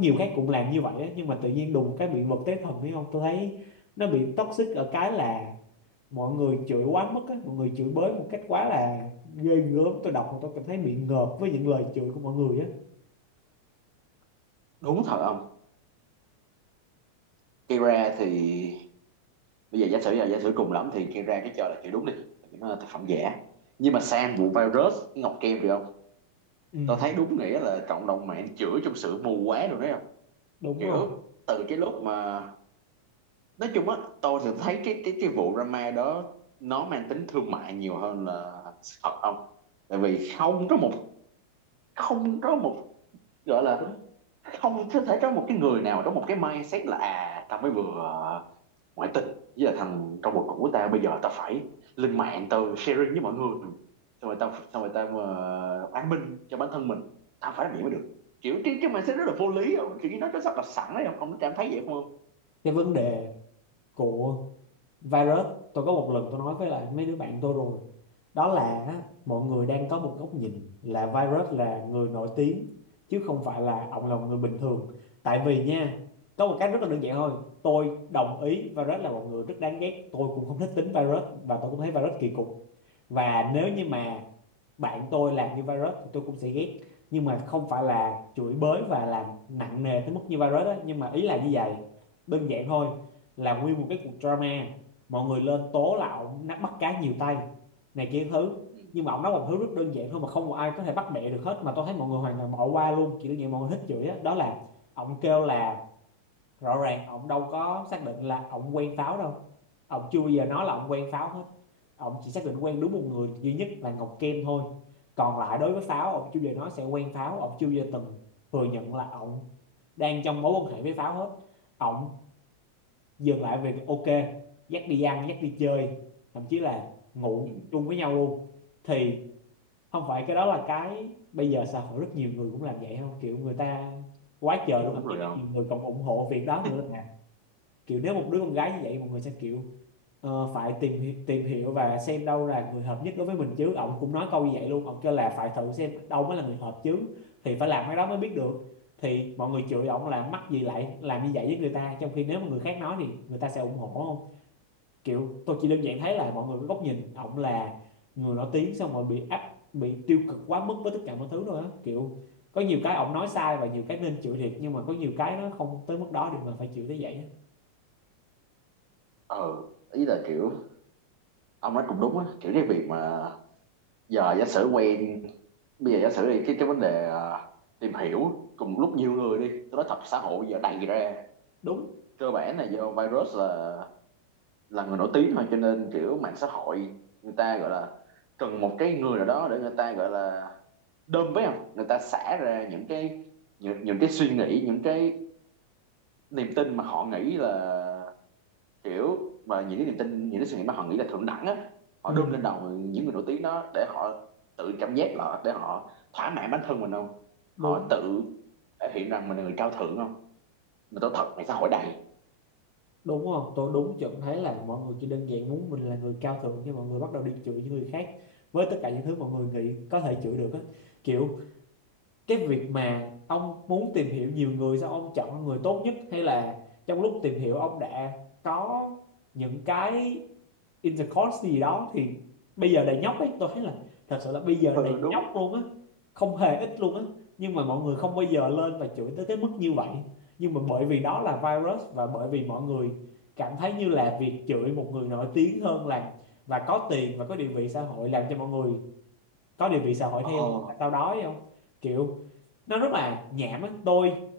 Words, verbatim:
nhiều khác cũng làm như vậy đó, nhưng mà tự nhiên đùng cái bị vật tế thần, thấy không? Tôi thấy nó bị toxic ở cái là mọi người chửi quá mức á, mọi người chửi bới một cách quá là ghê gớm. Tôi đọc mà tôi cảm thấy bị ngợp với những lời chửi của mọi người á. Đúng thật không? Kira thì bây giờ giả sử là giả sử cùng lắm thì Kira cái cho là chửi đúng đi, nó là thực phẩm giả. Nhưng mà Sam vụ virus cái ngọc kem được không? Ừ. Tôi thấy đúng nghĩa là cộng đồng mạng chửi trong sự mù quáng rồi đấy không? Đúng kiểu rồi. Từ cái lúc mà nói chung á, tôi thì thấy cái cái cái vụ drama đó nó mang tính thương mại nhiều hơn là thật không? Tại vì không có một không có một gọi là không có thể có một cái người nào có một cái mindset là à tao mới vừa ngoại tình với là thằng trong một cũ tao, bây giờ tao phải lên mạng tao sharing với mọi người, xong rồi tao xong rồi tao uh, an minh cho bản thân mình, tao phải làm gì mới được. Kiểu cái cái mindset rất là vô lý không? Kiểu nó rất là sẵn đấy không? Ông cảm thấy vậy không? Cái vấn đề của virus, tôi có một lần tôi nói với lại mấy đứa bạn tôi rồi, đó là mọi người đang có một góc nhìn là virus là người nổi tiếng chứ không phải là ông là một người bình thường. Tại vì nha, có một cách rất là đơn giản thôi, tôi đồng ý virus là một người rất đáng ghét, tôi cũng không thích tính virus và tôi cũng thấy virus kỳ cục, và nếu như mà bạn tôi làm như virus thì tôi cũng sẽ ghét, nhưng mà không phải là chửi bới và làm nặng nề tới mức như virus đó. Nhưng mà ý là như vậy, đơn giản thôi, là nguyên một cái cuộc drama mọi người lên tố là ông bắt cá nhiều tay này kia thứ, nhưng mà ông nói một thứ rất đơn giản thôi mà không một ai có thể bắt bẻ được hết, mà tôi thấy mọi người hoàn toàn bỏ qua luôn. Chỉ đơn giản mọi người thích chửi đó, đó là ông kêu là rõ ràng ông đâu có xác định là ông quen Pháo đâu, ông chưa bao giờ nói là ông quen Pháo hết, ông chỉ xác định quen đúng một người duy nhất là Ngọc Kem thôi. Còn lại đối với Pháo, ông chưa bao giờ nói sẽ quen Pháo, ông chưa bao giờ từng thừa nhận là ông đang trong mối quan hệ với Pháo hết. Ông dừng lại về ok, dắt đi ăn, dắt đi chơi, thậm chí là ngủ chung với nhau luôn. Thì không phải cái đó là cái bây giờ xã hội rất nhiều người cũng làm vậy không? Kiểu người ta quá trời luôn, thậm chí nhiều người còn ủng hộ việc đó nữa là kiểu nếu một đứa con gái như vậy mọi người sẽ kiểu uh, phải tìm tìm hiểu và xem đâu là người hợp nhất đối với mình chứ. Ông cũng nói câu như vậy luôn, ông kêu là phải thử xem đâu mới là người hợp chứ, thì phải làm cái đó mới biết được. Thì mọi người chửi ông là mắc gì lại làm như vậy với người ta, trong khi nếu mà người khác nói thì người ta sẽ ủng hộ không? Kiểu tôi chỉ đơn giản thấy là mọi người có góc nhìn ông là người nổi tiếng xong rồi bị áp bị tiêu cực quá mức với tất cả mọi thứ rồi á. Kiểu có nhiều cái ông nói sai và nhiều cái nên chửi thiệt, nhưng mà có nhiều cái nó không tới mức đó được mà phải chửi tới vậy á. Ờ, ý là kiểu ông nói cũng đúng á, kiểu cái việc mà giờ giả sử quen, bây giờ giả sử đi cái cái vấn đề uh, tìm hiểu cùng lúc nhiều người đi, tôi nói thật xã hội giờ đầy ra, đúng cơ bản là do virus là là người nổi tiếng thôi, cho nên kiểu mạng xã hội người ta gọi là cần một cái người nào đó để người ta gọi là đơm với không, người ta xả ra những cái những, những cái suy nghĩ, những cái niềm tin mà họ nghĩ là kiểu và những cái niềm tin, những cái suy nghĩ mà họ nghĩ là thượng đẳng á, họ đơm lên đầu những người nổi tiếng đó để họ tự cảm giác là để họ thỏa mãn bản thân mình không, họ ừ. tự thể hiện rằng mình là người cao thượng không, mà tôi thật mạng xã hội đầy. Đúng không? Tôi đúng chuẩn thấy là mọi người chỉ đơn giản muốn mình là người cao thượng, nhưng mọi người bắt đầu đi chửi những người khác với tất cả những thứ mọi người nghĩ có thể chửi được á. Kiểu cái việc mà ông muốn tìm hiểu nhiều người, sao ông chọn người tốt nhất, hay là trong lúc tìm hiểu ông đã có những cái intercourse gì đó, thì bây giờ đầy nhóc ấy, tôi thấy là thật sự là bây giờ đầy ừ, nhóc luôn á, không hề ít luôn á, nhưng mà mọi người không bao giờ lên và chửi tới cái mức như vậy. Nhưng mà bởi vì đó là virus và bởi vì mọi người cảm thấy như là việc chửi một người nổi tiếng hơn là và có tiền và có địa vị xã hội làm cho mọi người có địa vị xã hội theo oh. tao đói không? Kiểu nó rất là nhảm á. Tôi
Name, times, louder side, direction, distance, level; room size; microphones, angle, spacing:
voice 1, 0.0-3.5 4.0-5.5 6.1-12.7 26.7-27.0 30.6-31.0 62.6-63.3 64.0-64.4 65.0-65.5 65.7-67.8 68.3-72.6 73.1-74.9 75.2-76.0 76.4-77.4 77.6-82.5 83.1-84.2 84.8-86.7 87.1-91.8 92.3-93.0 93.4-94.7 95.1-97.5 97.9-98.6 98.9-104.5 105.0-105.8 106.6-109.3 109.9-111.5 112.0-114.7 115.2-118.2 118.5-119.4 120.0-121.3 121.8-122.1 123.2-124.3 124.7-125.9 126.3-126.9 127.1-128.4 128.8-129.2 129.9-134.1 134.4-135.0 135.4-137.0 137.9-139.6 140.2-147.1 147.4-148.6 149.0-154.2 155.0-157.7 158.2-159.4 159.7-162.1 162.5-167.3 181.6-181.9 202.1-202.3 207.6-207.9 213.0-218.1 218.5-220.6 221.0-221.4 222.3-226.6 226.9-228.9 229.3-230.2 230.8-232.2 232.6-233.8 234.1-235.7 236.2-237.1 237.4-240.1 240.4-242.9 243.4-246.1 246.5-248.8 249.6-251.4 251.8-252.2 252.7-254.2, left 4 dB, 65° left, 1.0 m, -28 dB
voice 2, 14.8-15.5 17.7-18.8 19.7-22.2 22.5-23.4 23.8-25.9 26.9-30.0 30.8-31.2 31.5-32.6 33.6-36.3 36.6-39.4 39.9-41.0 42.0-42.9 43.5-44.0 44.5-48.4 49.0-51.6 52.0-53.8 54.2-57.0 57.4-58.1 58.4-62.1 127.4-127.7 134.8-135.4 169.3-169.7 169.9-170.6 171.6-173.4 174.1-175.3 175.8-177.5 177.8-181.3 182.2-183.9 184.7-186.9 187.2-188.0 188.4-190.6 191.1-193.2 193.6-195.3 196.3-198.1 198.8-201.7 202.0-204.3 204.6-207.1 207.6-208.3 208.8-210.2 210.9-212.0 234.8-235.2 250.2-250.7, right 8 dB, 90° right, 2.5 m, -28 dB
19.0 x 12.5 x 2.4 m
omnidirectional pair, 3.5 m